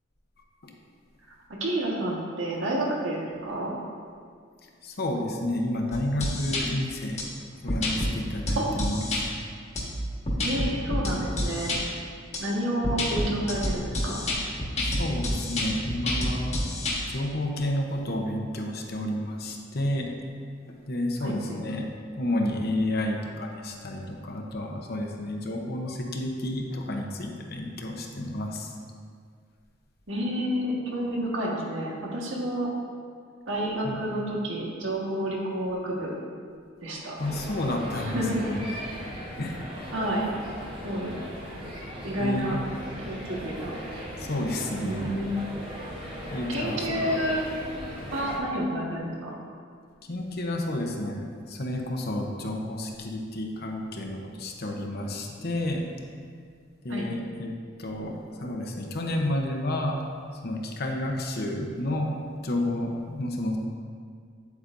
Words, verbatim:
秋平さんって大学生ですか？そうですね、今、大学院生をやらせていただいてます。えー、そうなんですね。何を勉強されてるんですか？そうですね、今は情報系のことを勉強しておりまして、でそうですね、主に エーアイ とかでしたりとか、あとはそうですね、情報のセキュリティとかについて勉強しています。えー、興味深いですね。私も大学の時、情報理工学部でした。あ、そうだったんですね。はい、そうです。意外な共通点が。そうですね。研究は何をされてるんですか？研究はそうですね、それこそ情報セキュリティ関係のことをしておりまして、で、はい、えっと、そうですね、去年まではその機械学習の情報のその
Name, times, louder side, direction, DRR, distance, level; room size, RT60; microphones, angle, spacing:
voice 1, 1.6-3.7 8.5-8.7 10.4-11.7 12.4-14.2 21.2-21.6 30.1-32.7 33.5-36.1 36.8-37.2 37.9-38.5 39.9-40.3 40.8-41.1 42.0-42.5 43.0-43.7 44.8-45.4 46.5-47.4 48.1-49.3 56.9-57.0, right 1 dB, 80° right, -3 dB, 1.6 m, -29 dB
voice 2, 4.8-7.4 7.6-9.2 14.8-16.6 17.1-20.2 20.7-21.9 22.2-28.7 33.8-34.0 37.2-38.6 39.4-39.6 42.2-42.6 44.2-45.1 46.3-47.0 50.0-55.9 56.8-60.0 60.4-62.1 62.4-63.6, left 1 dB, 55° left, 2 dB, 0.8 m, -31 dB
sound 1, 5.9-6.6 7.2-7.3 7.7-8.1 8.5-9.2 9.8-11.8 12.3-12.4 12.8-17.0, left 1 dB, 35° left, 1.4 m, -28 dB
sound 2, 37.2-48.4, equal, 25° right, 1.7 m, -38 dB
8.7 x 8.2 x 2.6 m, 2.1 s
head